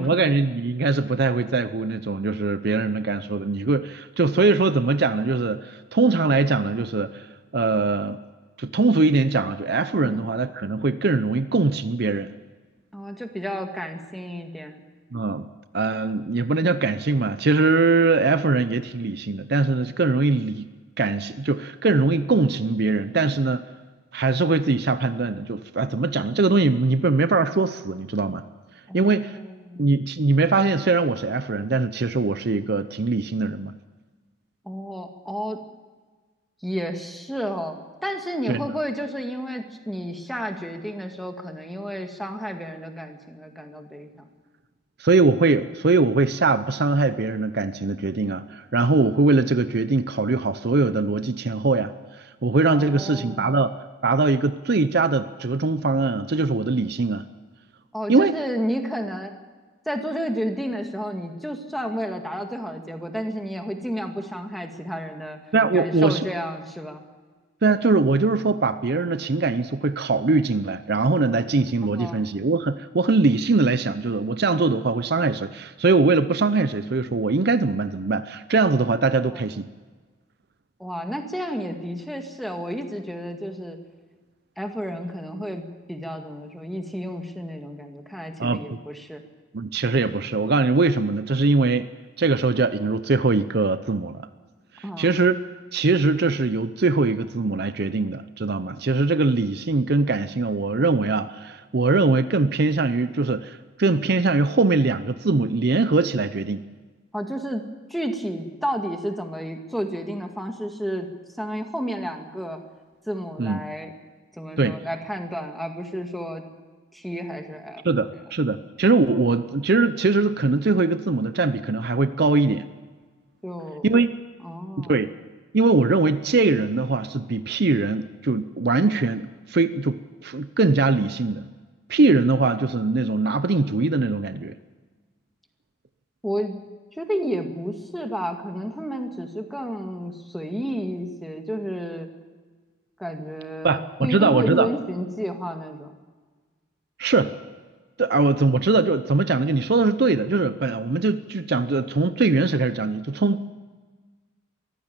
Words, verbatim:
我感觉你应该是不太会在乎那种就是别人的感受的，你会就所以说怎么讲呢？就是通常来讲呢，就是呃，就通俗一点讲啊，就 F 人的话，他可能会更容易共情别人。哦，就比较感性一点。嗯呃，也不能叫感性嘛，其实 F 人也挺理性的，但是呢更容易理感性，就更容易共情别人，但是呢还是会自己下判断的，就啊怎么讲呢？这个东西你不没法说死，你知道吗？因为你你没发现，虽然我是 F 人，但是其实我是一个挺理性的人嘛。哦哦，也是哦，但是你会不对，会就是因为你下决定的时候，可能因为伤害别人的感情而感到悲伤？所以我会所以我会下不伤害别人的感情的决定啊，然后我会为了这个决定考虑好所有的逻辑前后呀，我会让这个事情达哦到达到一个最佳的折中方案啊，这就是我的理性啊，哦，因为就是你可能在做这个决定的时候，你就算为了达到最好的结果，但是你也会尽量不伤害其他人的对啊，我感我受，是这样是吧？对啊，就是我就是说把别人的情感因素会考虑进来，然后呢来进行逻辑分析。哦我很我很理性的来想，就是我这样做的话会伤害谁，所以我为了不伤害谁，所以说我应该怎么办怎么办，这样子的话大家都开心。哇，那这样也的确是，我一直觉得就是 F 人可能会比较怎么说意气用事那种感觉，看来其实啊，也不是。嗯其实也不是，我告诉你为什么呢？这是因为这个时候就要引入最后一个字母了。其哦实其实这是由最后一个字母来决定的，知道吗？其实这个理性跟感性啊，我认为啊，我认为更偏向于就是更偏向于后面两个字母联合起来决定。哦，就是具体到底是怎么做决定的方式，是相当于后面两个字母嗯，来怎么说对，来判断，而不是说 T 还是 F 是的，这样。是的。其实我我其实其实可能最后一个字母的占比可能还会高一点，因就为哦对，因为我认为 J 人的话是比 P 人就完全非就更加理性的，P 人的话就是那种拿不定主意的那种感觉。我觉得也不是吧，可能他们只是更随意一些，就是感不，觉不我知道，一定我会知道，遵循计划那种。是，对啊，我怎我知道，就怎么讲呢？就你说的是对的，就是本我们就就讲的从最原始开始讲起，就从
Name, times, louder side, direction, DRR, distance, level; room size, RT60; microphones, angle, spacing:
voice 1, 0.0-7.3 7.5-8.2 8.6-12.3 15.1-15.5 15.7-20.7 21.0-23.6 24.1-28.4 28.9-29.4 29.8-33.7 38.5-38.6 45.0-53.7 54.0-57.3 58.1-58.3 65.5-66.3 67.6-79.7 88.4-88.8 89.5-91.9 92.2-94.3 94.8-95.4 95.7-106.6 113.4-113.6 114.6-114.8 117.8-122.6 123.8-124.1 124.8-125.1 125.5-131.5 131.9-134.5 143.6-144.7 147.0-147.4 148.0-153.4, right 3 dB, 55° right, 12 dB, 0.7 m, -21 dB
voice 2, 12.9-14.8 28.9-29.9 34.6-35.6 36.6-37.8 38.0-44.2 52.7-53.5 57.9-59.3 59.9-65.4 65.7-67.0 71.4-71.5 72.0-72.3 79.3-79.4 80.8-83.8 84.6-89.2 94.8-95.1 107.1-107.6 107.9-111.1 111.4-112.6 113.1-113.9 114.4-116.4 116.9-117.8 123.4-123.8 124.4-125.0 136.2-136.6 137.0-142.1 143.0-145.9, equal, ahead, 4 dB, 2.1 m, -31 dB
23.0 x 16.0 x 9.0 m, 1.4 s
head